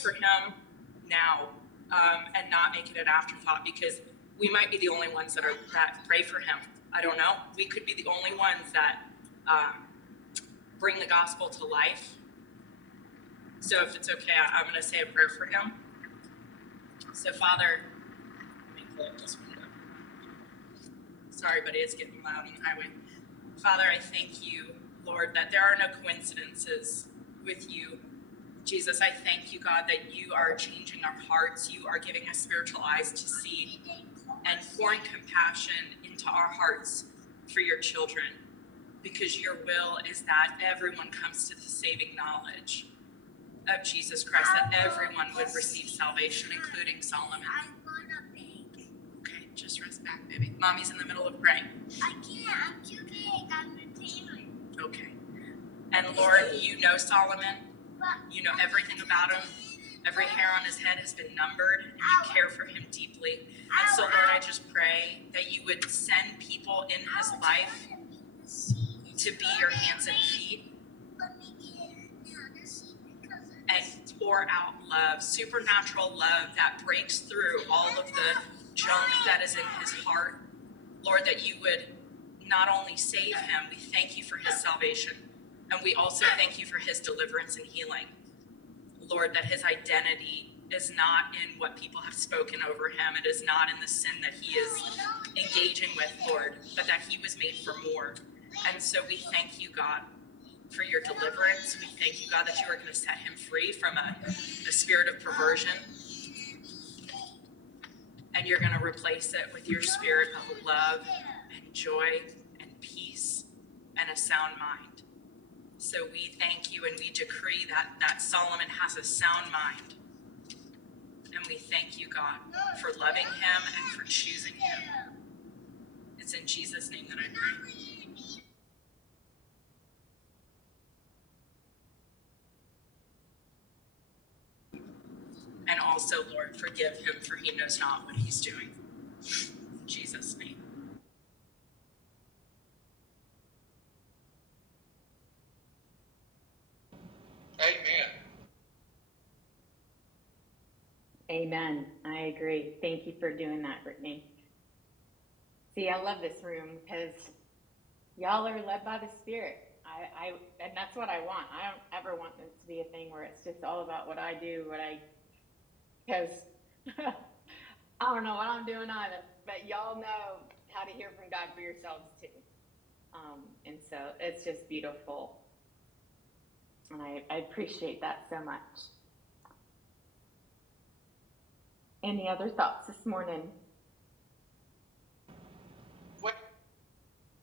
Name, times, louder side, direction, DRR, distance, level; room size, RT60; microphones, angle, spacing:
voice 1, 0.0-4.0 4.4-88.1 88.5-113.4 113.9-114.9 115.5-128.4 134.7-141.0, left 7 dB, 75° left, 13 dB, 0.6 m, -31 dB
voice 2, 146.9-148.5 185.3-186.3, right 4 dB, 30° right, 10 dB, 0.9 m, -34 dB
voice 3, 151.3-154.2 155.8-157.3 158.2-159.6 159.8-165.0 166.1-166.4 166.9-167.2 167.5-167.7 168.0-170.4 170.7-172.1 173.1-175.3 176.9-178.9 182.0-183.5, right 1 dB, 10° right, 5 dB, 1.5 m, -38 dB
18.0 x 12.5 x 6.4 m, 0.73 s
head